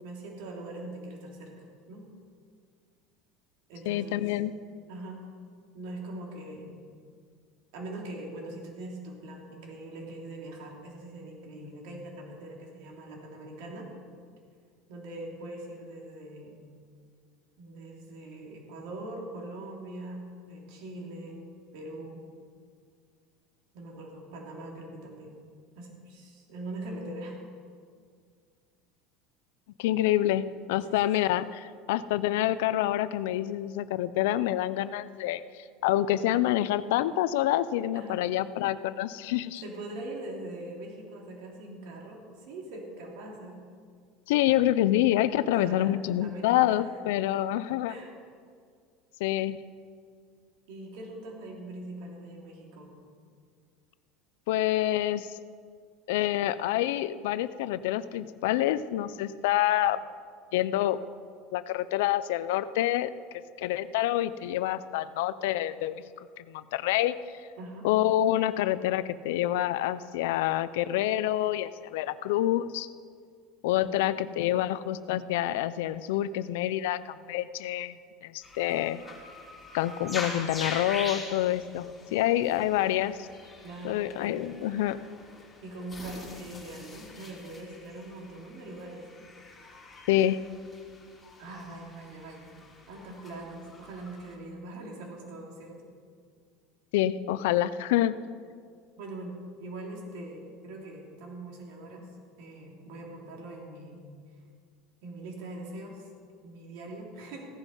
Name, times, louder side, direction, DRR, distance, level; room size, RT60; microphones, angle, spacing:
voice 1, 0.0-2.1 3.7-4.3 4.9-5.2 5.7-6.7 7.7-13.9 14.9-16.6 17.6-21.4 21.7-22.2 23.7-25.3 25.8-27.4 30.9-31.3 37.9-38.3 39.6-43.6 45.4-46.9 47.9-48.1 50.7-52.9 67.6-67.9 73.8-73.9 74.5-74.7 83.6-84.0 85.6-89.0 91.4-92.5 92.9-95.9 99.0-102.1 102.4-104.0 105.0-106.0 106.4-107.5, right 2 dB, 70° right, 0 dB, 3.0 m, -42 dB
voice 2, 3.9-4.5 29.8-30.4 30.7-31.4 31.9-35.4 35.8-39.6 44.3-47.9 49.2-49.6 54.5-55.3 56.1-60.0 60.5-61.0 61.5-63.1 63.6-66.0 66.5-67.2 67.8-72.9 73.6-78.0 78.2-79.0 79.7-83.3 83.8-85.0 90.1-90.4 96.9-98.1, left 13 dB, 85° left, 15 dB, 0.5 m, -27 dB
sound 1, 78.4-94.4, left 3 dB, 10° left, 3.0 m, -44 dB
16.0 x 11.0 x 5.4 m, 2.1 s
cardioid pair, 150°, 0 cm